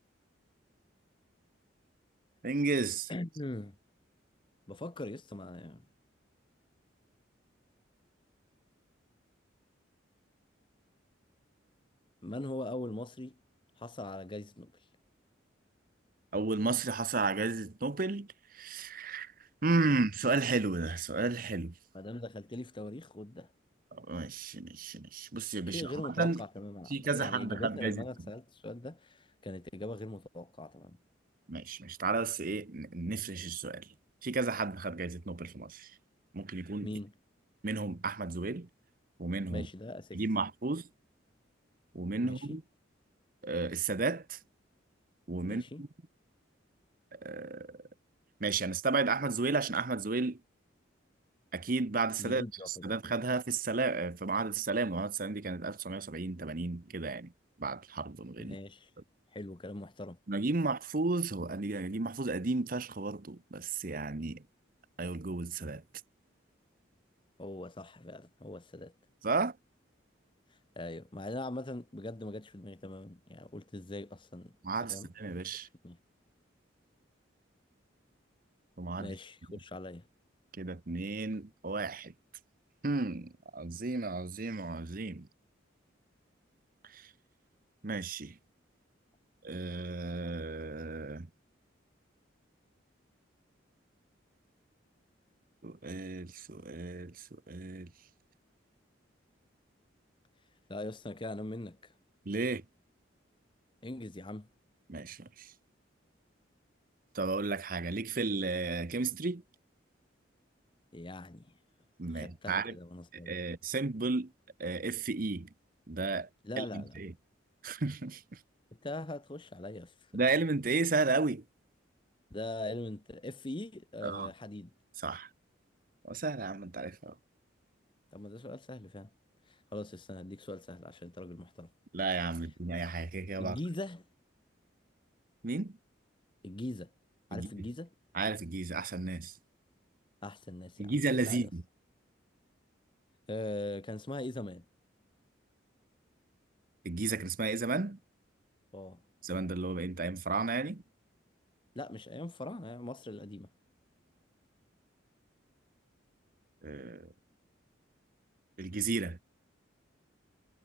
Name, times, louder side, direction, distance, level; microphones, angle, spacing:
voice 1, 2.4-3.1 16.3-19.3 19.6-21.7 23.9-26.4 26.9-28.0 31.5-33.9 34.2-35.9 36.3-36.9 37.6-38.7 39.2-39.7 40.1-40.9 41.9-42.6 43.4-44.4 45.3-45.9 47.1-47.8 48.4-50.4 51.5-57.3 57.6-58.6 60.3-64.4 65.0-65.8 69.2-69.6 74.6-75.7 78.8-79.1 80.6-82.1 82.8-85.3 86.8-87.1 87.8-88.4 89.4-91.3 95.6-97.9 102.3-102.6 104.9-105.5 107.1-109.4 112.0-112.8 113.1-114.3 114.6-115.5 115.9-116.3 116.6-117.1 117.6-118.4 120.1-121.4 124.0-124.3 125.0-125.3 126.0-127.1 131.9-133.6 135.4-135.8 137.3-137.6 138.1-139.3 140.8-141.6 146.8-148.0 149.2-150.8 156.6-157.1 158.6-159.2, right 3 dB, 45° right, 0.9 m, -33 dB
voice 2, 3.1-3.8 4.7-5.9 12.2-13.4 13.8-14.7 19.8-20.0 21.9-23.5 25.7-31.0 36.8-37.1 39.5-40.2 42.2-42.6 45.4-45.8 52.2-52.8 58.4-58.9 59.3-60.2 67.4-68.9 70.8-74.6 74.9-75.1 75.8-76.0 79.0-80.1 100.7-101.9 103.8-104.5 110.9-111.5 112.1-113.3 116.4-116.9 118.7-119.9 122.3-124.7 128.1-129.1 129.5-131.7 133.4-134.1 136.4-136.9 137.3-137.9 140.2-141.0 141.2-141.5 143.3-144.6 148.7-149.0 151.7-153.5, left 1 dB, 25° left, 0.9 m, -41 dB
head